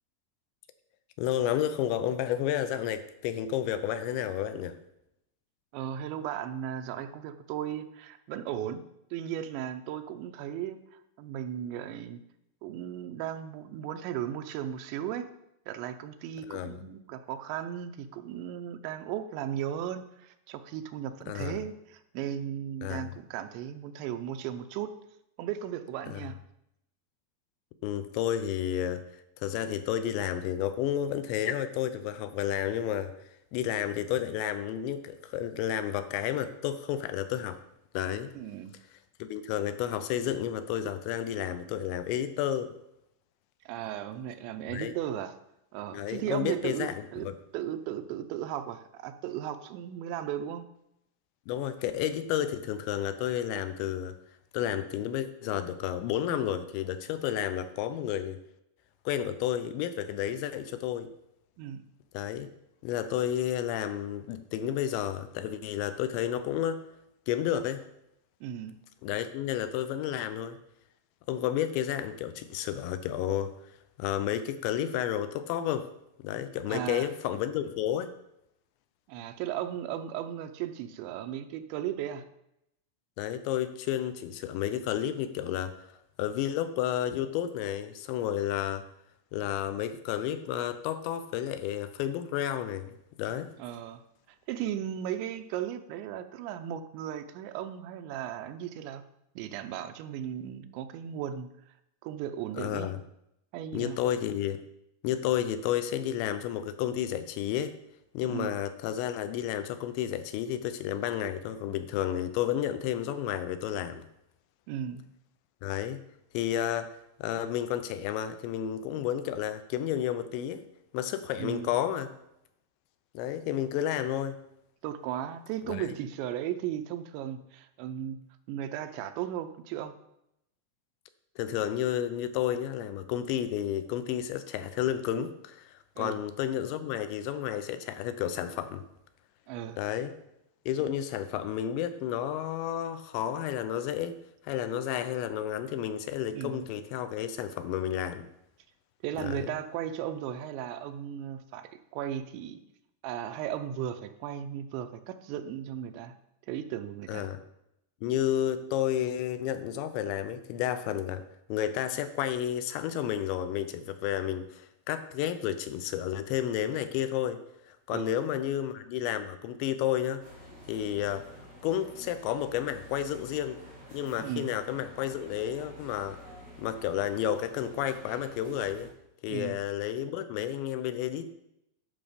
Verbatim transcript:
Lâu lắm rồi không gặp ông bạn, không biết là dạo này tình hình công việc của bạn thế nào các bạn nhỉ? Ờ, Hello bạn, à, dạo này công việc của tôi vẫn ổn. Tuy nhiên là tôi cũng thấy mình ờ, cũng đang mu- muốn thay đổi môi trường một xíu ấy. Đợt này công ty Ờ, cũng gặp khó khăn thì cũng đang ốp làm nhiều hơn, trong khi thu nhập vẫn ờ, thế. Nên ờ, đang cũng cảm thấy muốn thay đổi môi trường một chút. Không biết công việc của bạn ờ. nhỉ? Ừ, tôi thì ờ, thật ra thì tôi đi làm thì nó cũng vẫn thế thôi. Tôi thì vừa học vừa làm, nhưng mà đi làm thì tôi lại làm những cái- làm vào cái mà tôi không phải là tôi học đấy. Ừ. Thì bình thường thì tôi học xây dựng, nhưng mà tôi giờ tôi đang đi làm tôi lại làm editor À, ông lại làm đấy. editor à? Ờ, thế Đấy, thì ông ông biết thì cái tự dạng của, tự tự tự tự tự học à? À, tự học xong mới làm được đúng không? đúng rồi, cái editor thì thường thường là tôi làm từ tôi làm tính đến bây giờ được uh, bốn năm rồi. Thì đợt trước tôi làm là có một người quen của tôi biết về cái đấy dạy cho tôi Ừ. đấy, nên là tôi làm tính đến bây giờ, tại vì là tôi thấy nó cũng ờ, kiếm được ấy, Ừ. đấy nên là tôi vẫn làm thôi. Ông có biết cái dạng kiểu chỉnh sửa kiểu ờ, mấy cái clip viral top top không? Đấy, kiểu mấy cái À, phỏng vấn đường phố ấy. à thế là ông ông ông chuyên chỉnh sửa mấy cái clip đấy à? Đấy, tôi chuyên chỉnh sửa mấy cái clip như kiểu là ờ, vlog ờ, YouTube này, xong rồi là là mấy cái clip ờ, top top với lại Facebook Reel này. Đấy. Ờ. Thế thì mấy cái clip đấy là tức là một người thuê ông hay là như thế nào để đảm bảo cho mình có cái nguồn công việc ổn định ấy Ờ, hay như như nào? tôi thì như tôi thì tôi sẽ đi làm cho một cái công ty giải trí ấy, Ừ. nhưng mà thật ra là đi làm cho công ty giải trí thì tôi chỉ làm ban ngày thôi, còn bình thường thì tôi vẫn nhận thêm job ngoài về tôi làm. Ừ. Đấy, thì ờ, ờ, mình còn trẻ mà, thì mình cũng muốn kiểu là kiếm nhiều nhiều một tí ấy. Mà sức khỏe mình Ừ. có mà, đấy thì mình cứ làm thôi. Tốt quá. Thế công việc Đấy, chỉnh sửa đấy thì thông thường ừm, người ta trả tốt không chứ ông? thường thường như như tôi nhá, làm ở công ty thì công ty sẽ trả theo lương cứng, Ừ. còn tôi nhận job ngoài thì job ngoài sẽ trả theo kiểu sản phẩm. Ừ. Đấy, ví dụ như sản phẩm mình biết nó khó hay là nó dễ, hay là nó dài hay là nó ngắn, thì mình sẽ lấy Ừ. công tùy theo cái sản phẩm mà mình làm. Thế là người Đấy. ta quay cho ông rồi hay là ông phải quay thì à, hay ông vừa phải quay mới vừa phải cắt dựng cho người ta theo ý tưởng của người ta? À, như tôi nhận job về làm ấy thì đa phần là người ta sẽ quay sẵn cho mình rồi, mình chỉ việc về mình cắt ghép rồi chỉnh sửa rồi thêm nếm này kia thôi. Còn Ừ. nếu mà như mà đi làm ở công ty tôi nhá, thì à, cũng sẽ có một cái mảng quay dựng riêng, nhưng mà Ừ. khi nào cái mảng quay dựng đấy mà mà kiểu là nhiều cái cần quay quá mà thiếu người ấy, Ừ. thì à, lấy bớt mấy anh em bên edit.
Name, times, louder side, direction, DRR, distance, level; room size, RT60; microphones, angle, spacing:
voice 1, 1.2-4.8 16.4-16.8 21.3-21.6 22.8-23.1 26.1-26.2 27.8-29.0 29.4-33.1 33.5-37.6 37.9-38.3 39.2-42.7 44.7-44.9 45.9-47.3 51.5-54.2 54.5-58.4 59.1-61.1 62.1-62.5 62.8-66.8 67.3-67.8 69.0-70.6 71.3-73.6 74.0-75.9 76.2-78.1 83.2-85.7 86.2-88.9 89.3-93.5 102.6-103.0 103.7-104.7 105.0-107.8 108.1-114.1 115.6-116.0 116.3-116.9 117.2-120.6 120.9-122.1 123.1-124.4 125.7-125.9 131.4-138.8 139.8-140.2 140.7-144.1 144.4-148.3 149.2-149.5 157.1-157.4 158.0-161.2 161.5-167.4 167.7-170.2 170.7-171.3 171.6-173.6 173.9-176.2 176.6-178.9 179.2-181.3, left 11 dB, 90° left, 11 dB, 3.0 m, -31 dB
voice 2, 5.7-8.8 9.1-10.8 11.2-12.2 12.6-15.3 15.7-24.9 25.4-26.4 38.3-38.7 43.7-45.3 45.7-47.3 47.5-50.7 61.6-61.9 68.4-68.8 76.7-77.1 79.1-82.2 93.6-94.0 94.5-99.0 99.4-101.5 102.0-102.9 103.5-104.0 108.2-108.5 114.7-115.0 121.4-121.7 124.8-128.2 128.5-129.9 136.0-136.2 139.5-139.8 146.3-146.7 149.0-152.6 153.0-156.1 156.5-157.3 167.9-168.1 174.2-174.5 179.3-179.6, right 10 dB, 85° right, 9 dB, 3.0 m, -36 dB
sound 1, 170.2-178.9, equal, 40° right, 1.0 m, -50 dB
11.5 x 6.1 x 5.1 m, 0.81 s
omnidirectional pair, 5.1 m